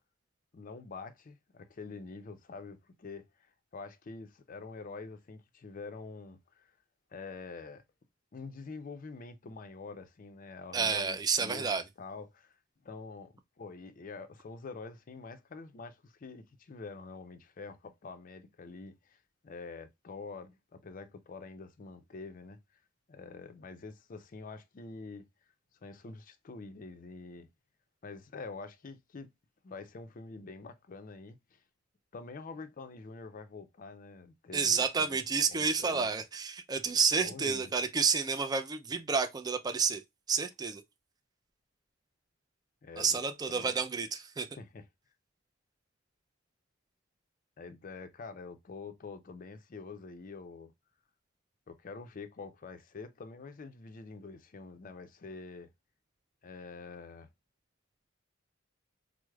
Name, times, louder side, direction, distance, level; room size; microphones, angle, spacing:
voice 1, 0.5-6.7 7.1-7.8 8.3-12.6 12.8-22.8 23.1-25.3 25.8-27.5 28.0-29.3 29.6-31.6 32.1-35.2 35.5-36.1 37.2-37.7 42.8-43.8 44.5-44.8 47.6-50.7 51.7-55.7 56.4-57.3, left 4 dB, 45° left, 0.4 m, -46 dB
voice 2, 10.7-11.8 34.5-40.0 40.3-40.8 43.0-44.5, right 5 dB, 20° right, 0.3 m, -30 dB
4.6 x 2.0 x 2.2 m
head